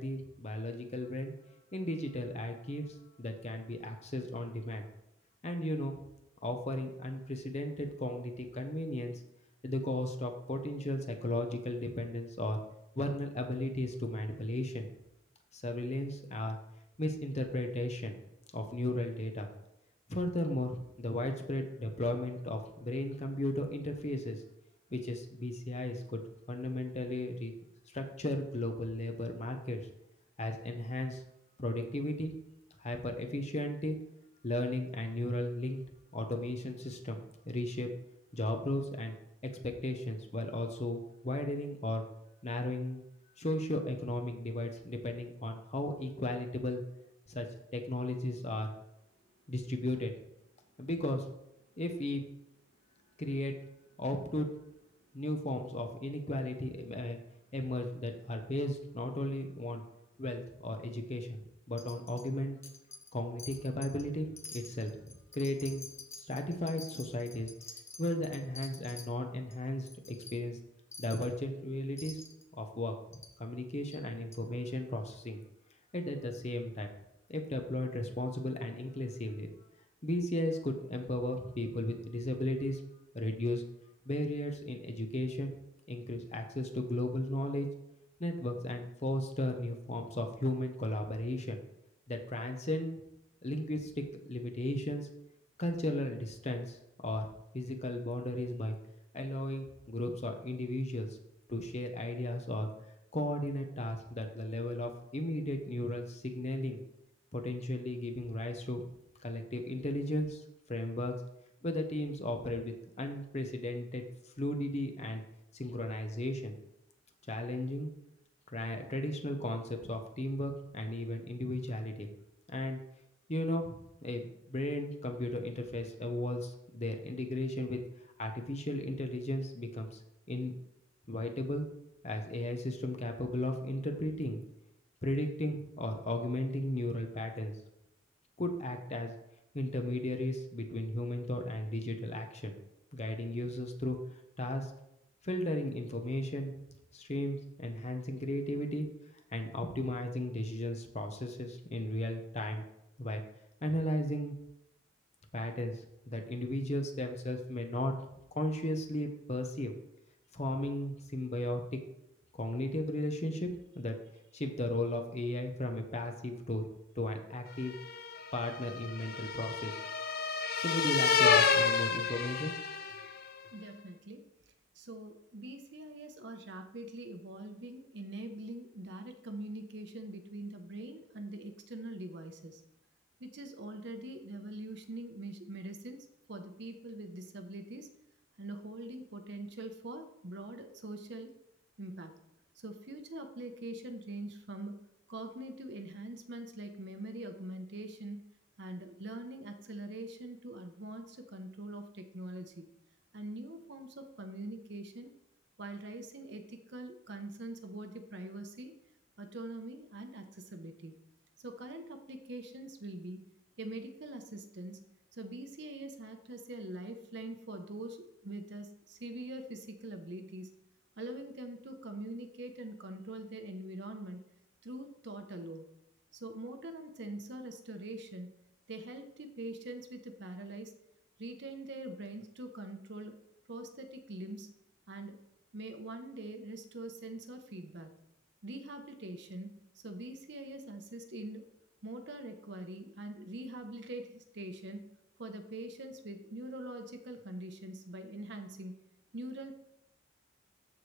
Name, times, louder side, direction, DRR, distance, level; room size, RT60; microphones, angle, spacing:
voice 1, 0.0-1.3 1.7-4.9 5.4-6.0 6.4-9.2 9.6-12.6 13.0-14.9 15.5-16.6 17.0-18.2 18.5-19.5 20.1-24.4 24.9-26.2 26.5-27.5 27.9-29.9 30.4-31.2 31.6-32.3 32.8-34.0 34.4-35.8 36.1-37.2 37.5-37.9 38.3-39.1 39.6-42.1 42.4-43.0 43.4-46.8 47.3-47.5 47.7-48.7 49.5-50.1 50.8-51.2 51.8-52.2 53.2-53.5 54.0-54.5 55.1-57.2 57.5-59.8 60.2-61.4 61.7-62.6 63.1-65.9 66.2-67.5 68.0-70.6 71.0-72.2 72.5-75.4 75.9-76.9 77.3-79.5 80.0-82.8 83.1-83.6 84.1-85.5 85.9-87.7 88.2-91.6 92.1-93.0 93.4-95.1 95.6-97.3 97.5-98.8 99.1-101.1 101.5-102.7 103.1-106.8 107.3-108.8 109.2-110.4 110.7-111.2 111.6-114.0 114.4-115.2 115.5-116.5 117.3-117.9 118.5-122.1 122.5-122.8 123.3-127.8 128.2-129.9 130.3-130.5 131.1-131.7 132.0-134.4 135.0-137.6 138.4-139.1 139.5-142.5 142.9-144.0 144.4-144.7 145.2-146.5 146.9-148.9 149.3-152.6 153.0-153.2 153.6-154.3 155.3-157.9 158.3-159.7 160.3-161.8 162.3-163.5 163.7-164.0 164.3-166.7 166.9-167.7 168.3-169.8 170.6-172.5, left 1 dB, 35° left, 6 dB, 0.9 m, -35 dB
Wind chime, 61.8-62.3 62.6-63.1 63.4-64.0 64.4-69.1 69.5-69.6 69.9-70.3 70.9-71.3 72.0-72.4 73.1-73.3 73.9-74.0 74.3-74.4, left 3 dB, 15° left, 0.6 m, -48 dB
sound 1, 167.7-173.2, left 6 dB, 50° left, 0.6 m, -29 dB
voice 2, 173.5-174.2 174.7-182.6 183.2-187.9 188.4-191.3 191.8-192.1 192.6-194.8 195.1-198.2 198.6-202.7 203.1-205.1 205.6-208.7 209.2-210.9 211.4-213.2 213.6-214.8 215.1-220.5 221.0-224.2 224.6-225.7 226.1-228.3 228.7-230.7 231.2-233.1 233.5-234.5 234.9-235.2 235.5-237.9 238.4-239.6 239.8-241.4 241.8-244.9 245.2-248.8 249.1-249.6, right 1 dB, 60° right, 6 dB, 0.9 m, -44 dB
13.5 x 4.7 x 3.3 m, 0.83 s
head